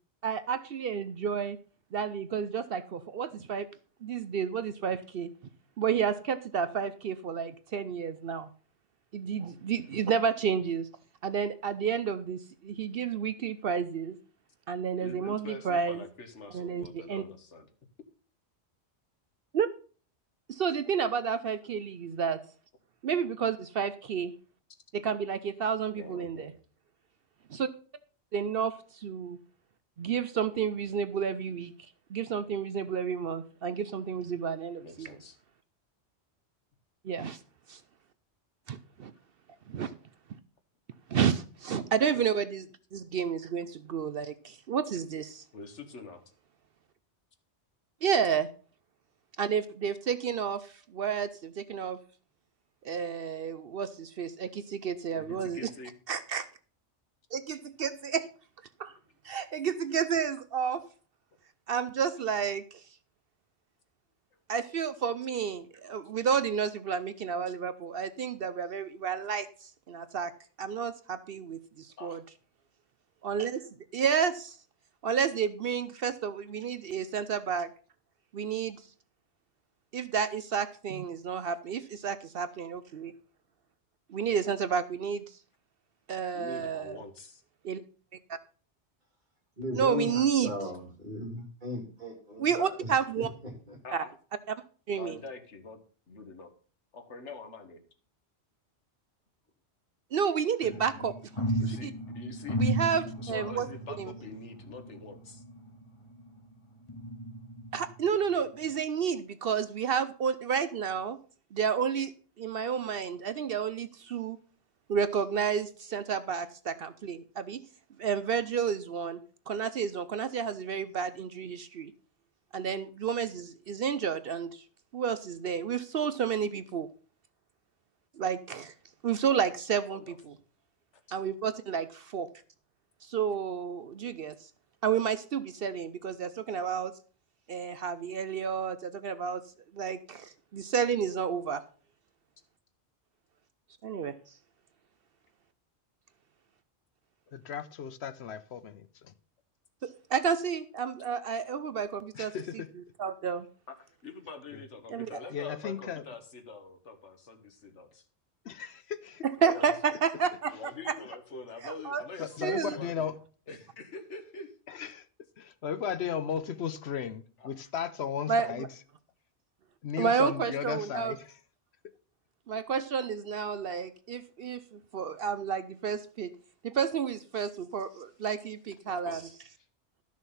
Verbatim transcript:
I actually enjoy that because it's just like for, for what is five these days, what is five K? But he has kept it at five K for like ten years now. It did it, it never changes. And then at the end of this, he gives weekly prizes, and then there's a It's monthly expensive for prize, like Christmas and or then there's what? the I don't end. understand. No. So the thing about that five K league is that maybe because it's five K, there can be like a thousand people in there. So it's enough to give something reasonable every week, give something reasonable every month, and give something reasonable at the end of the Makes season. sense. Yeah. I don't even know where this, this game is going to go. Like, what is this? Well, it's two two now. Yeah. And they've they've taken off words, they've taken off uh what's his face? Ekitikete. What is it? Ekiti Ekitikete. Ekitikete is off. I'm just like I feel for me, uh, with all the noise people are making about Liverpool, I think that we are very we are light in attack. I'm not happy with the squad. Unless yes, unless they bring first of all, we need a centre back. We need if that Isaac thing is not happening. If Isaac is happening, okay, we need a centre back. We need Need or uh want. a Please no, we don't need. answer. We only have one. Ah, I, I'm not Van dreaming. Dijk is not good enough. Opera one man. No, we need a backup. You see, See, you see. we have So um, now it's what's the his backup name? in need, not in wants. Ha- No, no, no. It's a need because we have on, right now. There are only, in my own mind, I think there are only two recognized centre backs that can play. Abi, um, Virgil is one. Konate is one. Konate has a very bad injury history, and then Gomez is, is injured. And who else is there? We've sold so many people. Like we've sold like seven people, and we've bought in like four. So do you guess? And we might still be selling because they're talking about uh, Harvey Elliott. They're talking about like the selling is not over. Anyway, The draft will start in like four minutes. So. I can see. I'm. Uh, I opened my computer to see the countdown. You people are doing it on Let me. computer. Let me Yeah, I have my think uh, computer and sit down. Talk about sort this thing out. That's I'm doing it on my phone. I'm not. I'm not a some, some people are serious doing human on being. some people are doing on multiple screen with stats on one My side, news my own on the question other will now. side. My question is now like if if for I'm like the first pick, the person who is first will pro- likely pick Haaland.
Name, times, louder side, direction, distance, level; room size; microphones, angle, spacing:
voice 1, 0.2-1.6 1.9-3.7 4.0-5.3 5.8-8.5 9.1-10.9 11.2-14.2 14.7-16.0 16.5-17.2 19.5-19.7 20.5-22.4 23.0-24.3 24.9-26.5 27.5-27.7 28.3-29.4 30.0-31.7 32.1-35.2 37.0-37.4 37.7-37.8 38.7-39.1 39.7-39.9 41.1-45.4 48.0-48.5 49.4-52.0 52.8-55.7 56.1-56.5 57.3-58.3 58.8-58.9 59.2-60.8 61.7-62.8 64.5-70.3 70.6-72.2 73.2-74.6 75.0-77.7 78.3-78.8 79.9-83.1 84.1-85.2 86.1-87.0 87.6-87.8 88.3-88.4 89.8-90.5 92.4-93.3 93.9-94.0 94.9-95.2 100.1-101.2 101.8-101.9 102.6-103.7 104.0-104.1 107.7-111.2 111.5-112.1 112.4-114.4 114.9-117.6 118.0-119.2 119.5-121.9 122.5-124.6 124.9-126.9 128.2-128.7 129.0-130.3 131.1-132.3 133.0-134.4 134.8-136.9 137.5-139.4 139.7-141.6 143.8-144.2 149.8-152.4 153.0-153.5 154.9-155.2 159.2-160.6 160.9-161.0 161.6-162.0 162.4-162.8 168.3-168.7 170.0-171.1 172.5-176.3 176.6-179.2, right 7 dB, 60° right, 0.8 m, -31 dB
voice 2, 15.0-17.7 25.9-26.5 34.8-35.4 45.5-46.2 55.1-55.9 72.0-72.2 86.3-87.4 90.1-90.2 93.8-94.1 94.9-95.8 96.1-96.5 96.9-97.8 101.6-102.6 103.2-105.4 129.9-130.4 154.0-158.0 159.5-159.7 160.5-163.1 163.5-164.5 167.4-167.5 178.8-179.3, left 3 dB, 90° left, 1.8 m, -45 dB
voice 3, 89.6-93.8, left 1 dB, 40° right, 3.0 m, -37 dB
sound 1, 100.6-106.4 106.9-108.0 108.5-108.6, right 1 dB, 25° left, 1.6 m, -35 dB
voice 4, 147.3-149.1 152.1-152.7 155.3-156.0 158.4-159.3 162.2-163.2 164.7-165.1 165.4-168.7 169.8-171.3, left 8 dB, 70° left, 0.9 m, -35 dB
13.0 x 6.3 x 5.6 m
omnidirectional pair, 1.2 m